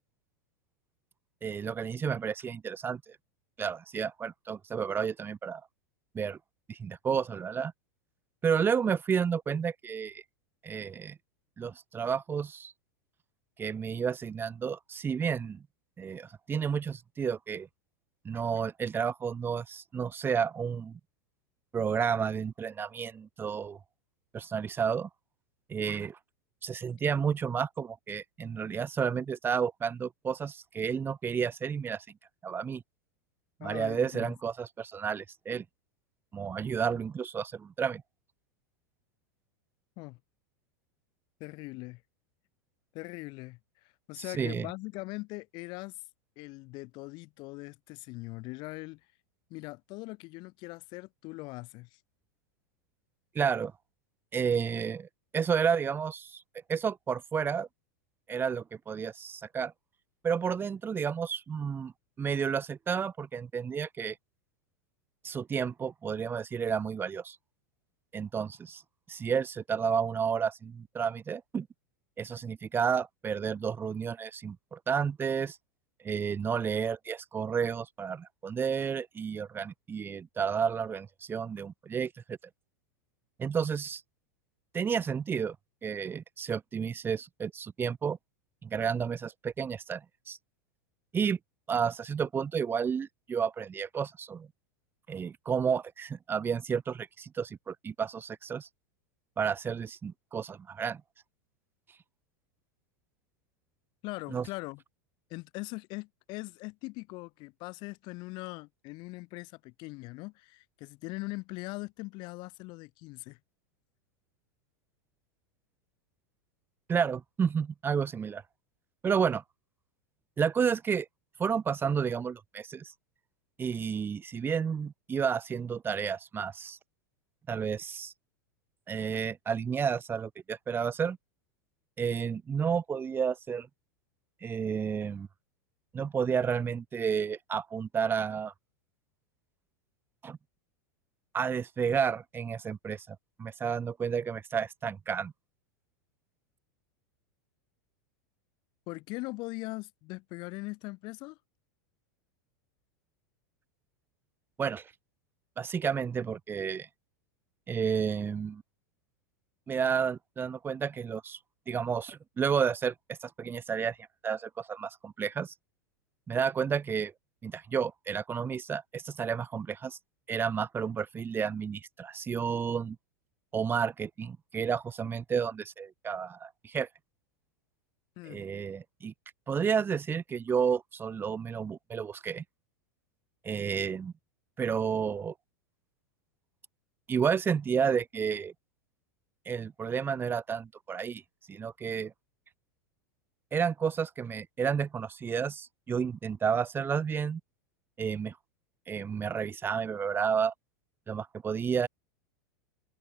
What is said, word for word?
Eh, lo que al inicio me parecía interesante. Claro, decía, bueno, tengo que estar preparado yo también para ver distintas cosas, bla, bla. Pero luego me fui dando cuenta que eh, los trabajos que me iba asignando, si bien eh, o sea, tiene mucho sentido que no, el trabajo no, es, no sea un programa de entrenamiento personalizado, eh, se sentía mucho más como que en realidad solamente estaba buscando cosas que él no quería hacer y me las encargaba a mí. Ah, Varias veces eran entiendo. cosas personales de él, como ayudarlo incluso a hacer un trámite. Oh, terrible, terrible. O sea que Sí, básicamente eras el de todito de este señor. Era el, mira, todo lo que yo no quiera hacer, tú lo haces. claro. Eh, eso era, digamos, eso por fuera era lo que podías sacar. Pero por dentro, digamos, mm, medio lo aceptaba porque entendía que su tiempo, podríamos decir, era muy valioso. Entonces, si él se tardaba una hora sin un trámite, eso significaba perder dos reuniones importantes, eh, no leer diez correos para responder y, organi- y eh, tardar la organización de un proyecto, etcétera. Entonces, tenía sentido que se optimice su, eh, su tiempo encargándome esas pequeñas tareas. Y hasta cierto punto igual yo aprendía cosas sobre eh, cómo habían ciertos requisitos y, pro- y pasos extras para hacer dis- cosas más grandes. Claro, No, claro. Ent- Eso es, es, es, es típico que pase esto en una, en una empresa pequeña, ¿no? Que si tienen un empleado, este empleado hace lo de quince. claro, algo similar. Pero bueno, la cosa es que fueron pasando, digamos, los meses y si bien iba haciendo tareas más, tal vez eh, alineadas a lo que yo esperaba hacer, eh, no podía hacer, eh, no podía realmente apuntar a, a despegar en esa empresa. Me estaba dando cuenta que me estaba estancando. ¿Por qué no podías despegar en esta empresa? Bueno, básicamente porque eh, me da dando cuenta que los, digamos, luego de hacer estas pequeñas tareas y empezar a hacer cosas más complejas, me daba cuenta que mientras yo era economista, estas tareas más complejas eran más para un perfil de administración o marketing, que era justamente donde se dedicaba mi jefe. Mm, Eh, y podrías decir que yo solo me lo, bu- me lo busqué, eh, pero igual sentía de que el problema no era tanto por ahí, sino que eran cosas que me eran desconocidas, yo intentaba hacerlas bien, eh, me, eh, me revisaba, me preparaba lo más que podía,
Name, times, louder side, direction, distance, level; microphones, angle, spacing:
voice 1, 1.4-3.2 3.6-5.6 6.1-6.4 6.7-7.7 8.4-10.2 10.6-11.2 11.6-12.7 13.6-15.6 16.0-17.7 18.2-21.0 21.7-23.8 24.3-25.1 25.7-26.2 26.6-32.1 32.4-32.8 33.6-35.6 36.3-38.0 44.2-44.7 53.3-53.7 54.3-55.1 55.3-56.4 56.7-57.7 58.3-59.7 60.2-61.9 62.2-64.2 65.2-67.4 68.1-68.8 69.1-71.7 72.2-75.6 76.0-82.4 83.4-84.0 84.7-85.6 85.8-88.2 88.6-90.4 91.1-91.4 91.7-94.5 95.1-98.7 99.4-101.0 104.3-104.5 116.9-118.4 119.0-119.4 120.4-121.1 121.4-122.9 123.6-126.8 127.5-128.1 128.9-131.2 132.0-133.7 134.4-135.3 135.9-138.5 140.2-140.4 141.3-145.3 154.6-154.9 155.6-156.9 157.7-158.6 159.7-161.4 161.7-164.0 164.2-165.5 166.3-167.1 167.4-170.0 170.3-173.0 173.5-176.9 178.3-179.1 179.5-182.4 183.4-184.1 184.6-185.3 187.1-188.5 189.5-191.2 191.5-192.1 193.5-197.4 198.0-198.4 198.9-200.5 201.1-201.9, right 6 dB, 20° right, 2.7 m, -31 dB
voice 2, 33.6-34.3 40.0-40.2 41.4-42.0 42.9-46.0 46.4-49.0 49.5-52.0 104.0-104.8 105.3-113.4 148.9-151.4 178.2-178.4, left 24 dB, 50° left, 3.6 m, -41 dB
hypercardioid pair, 110°, 10 cm